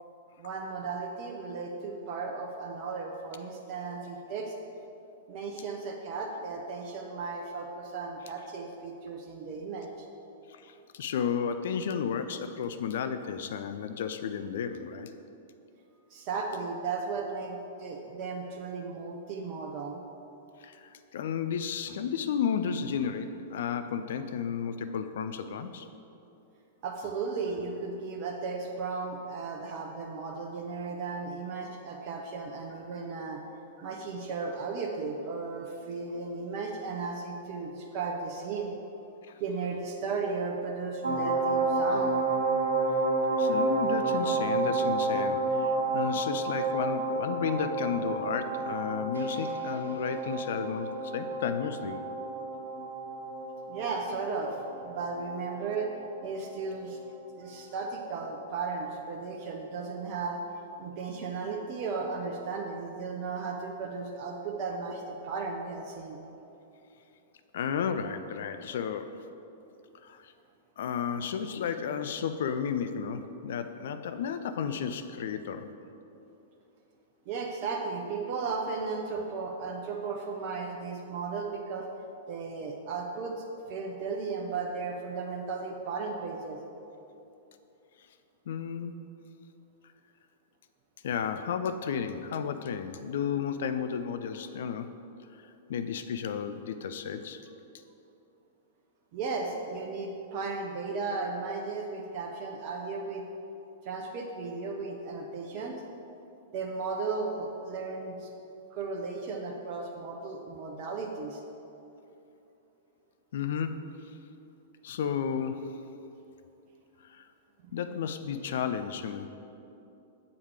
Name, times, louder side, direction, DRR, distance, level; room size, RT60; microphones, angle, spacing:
voice 1, 0.4-4.5 5.3-10.1 16.1-20.0 26.8-33.4 33.8-38.7 39.4-42.2 53.7-55.9 56.2-57.0 57.4-60.4 60.8-66.2 77.3-81.9 82.3-86.6 99.1-103.2 103.8-105.8 106.5-108.3 108.7-111.4, right 4 dB, 40° right, 1 dB, 0.6 m, -35 dB
voice 2, 10.5-15.1 20.6-25.9 39.3-39.4 43.4-52.0 67.5-69.2 70.0-70.3 70.8-75.7 88.5-89.0 91.0-94.9 95.7-97.4 113.3-113.9 114.8-115.8 117.0-117.3 117.7-119.3, left 7 dB, 55° left, 9 dB, 0.3 m, -33 dB
sound 1, 41.0-56.6 56.9-57.1, right 3 dB, 70° right, 1.3 m, -30 dB
7.2 x 4.8 x 4.7 m, 2.8 s
figure-of-eight pair, 100°, 0 cm